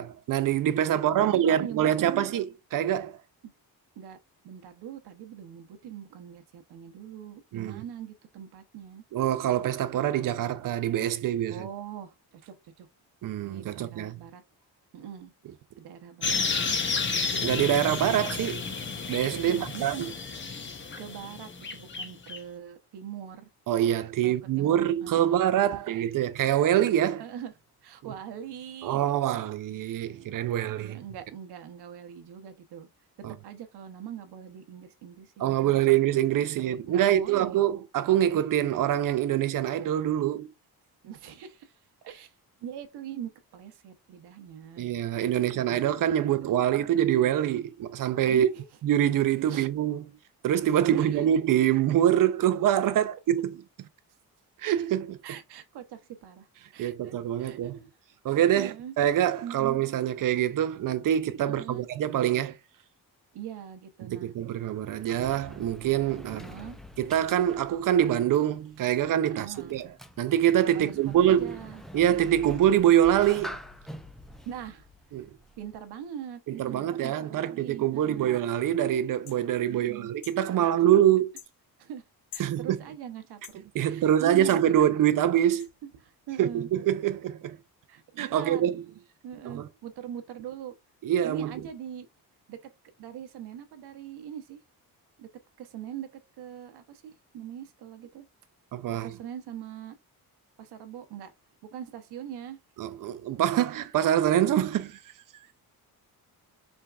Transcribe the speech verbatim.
Nah di, di pesta pora mau lihat mau lihat siapa sih, kayak gak? Nggak, bentar dulu tadi udah nyebutin bukan lihat siapanya dulu, hmm. Mana gitu tempatnya. Oh kalau pesta pora di Jakarta di B S D biasa. Oh cocok cocok. Hmm, di cocok ya. Barat. Mm-mm. Di daerah barat. Nggak di daerah barat sih, B S D kan. Ke barat bukan ke timur. Oh iya timur ke, ke barat ya gitu ya, kayak Welly ya. Wali. Oh Wali, kirain Welly. Enggak enggak enggak Welly juga gitu. Tetap oh. aja kalau nama nggak boleh di Inggris-Inggrisin. Oh nggak boleh di Inggris-Inggrisin. Enggak itu boleh. aku aku ngikutin orang yang Indonesian Idol dulu. Ya itu ini kepleset lidahnya. Iya Indonesian Idol kan nyebut Wali itu jadi Welly sampai juri-juri itu bingung. Terus tiba-tiba nyanyi timur ke barat gitu. Kocak sih parah. Iya kocak banget ya. Oke deh, kayak gak kalau misalnya kayak gitu nanti kita berkabar aja paling ya. Iya gitu. Nanti nah. kita berkabar aja. Mungkin uh, kita kan aku kan di Bandung, kayak gak kan di Tasik ya. Nanti kita titik kumpul. Iya titik kumpul di Boyolali. Nah, pintar banget. Pintar banget ya. Ntar titik kumpul di Boyolali dari boy dari Boyolali kita ke Malang dulu. Terus aja nggak capek. Ya, terus aja sampai duit duit habis. Oke deh. Muter-muter dulu. Iya. Ini muter. Aja di deket dari Senen apa dari ini sih? Deket ke Senen, deket ke apa sih namanya setelah gitu? Apa? Ke Senen sama Pasar Rebo enggak? Bukan stasiunnya. Oh, Pasar Senen sama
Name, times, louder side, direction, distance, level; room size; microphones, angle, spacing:
voice 1, 0.0-2.5 2.7-3.2 7.5-7.8 9.1-11.7 13.2-14.2 17.3-18.6 19.1-20.0 23.7-27.2 28.8-31.0 33.2-33.3 35.4-40.5 44.8-48.5 48.8-50.0 50.4-53.6 54.6-55.2 56.8-57.8 58.2-62.6 64.2-66.4 67.0-71.5 71.9-73.6 75.1-75.3 76.5-81.3 82.4-82.8 83.7-85.7 86.4-87.6 88.2-88.7 89.5-89.7 91.0-91.5 98.7-99.1 102.8-105.0, right 11 dB, 60° right, 0.6 m, -25 dB
voice 2, 1.2-2.3 4.0-4.2 4.4-9.0 11.5-12.9 13.4-14.4 14.9-15.3 15.8-16.6 19.4-20.1 21.0-23.5 24.2-25.5 27.2-27.5 27.8-30.4 30.8-32.9 33.4-36.0 36.6-37.7 41.0-42.3 42.6-44.9 46.2-46.9 48.3-48.7 49.5-49.7 50.9-51.3 55.2-56.5 56.7-57.9 58.5-58.9 59.4-59.8 61.5-61.9 63.3-64.3 66.2-66.8 69.3-69.8 70.7-71.8 74.5-74.9 75.6-78.3 79.7-80.1 80.6-80.7 81.8-82.0 82.3-84.6 85.8-86.7 87.9-88.8 89.2-90.8 91.2-92.1 92.5-92.6 93.0-94.6 95.2-95.3 95.6-96.1 96.4-98.3 98.9-100.0 100.6-101.3 101.6-102.6, right 9 dB, 85° right, 0.9 m, -42 dB
sound 1, 16.2-22.4, left 4 dB, 30° left, 0.9 m, -31 dB
Sliding door, 64.6-76.0, left 1 dB, ahead, 0.3 m, -46 dB
sound 2, 79.3-79.4 80.2-80.4 81.3-81.5 82.3-82.5 83.4-83.6 84.5-84.6 85.6-85.7, left 11 dB, 90° left, 0.9 m, -45 dB
4.4 x 3.5 x 2.4 m
cardioid pair, 145°, 38 cm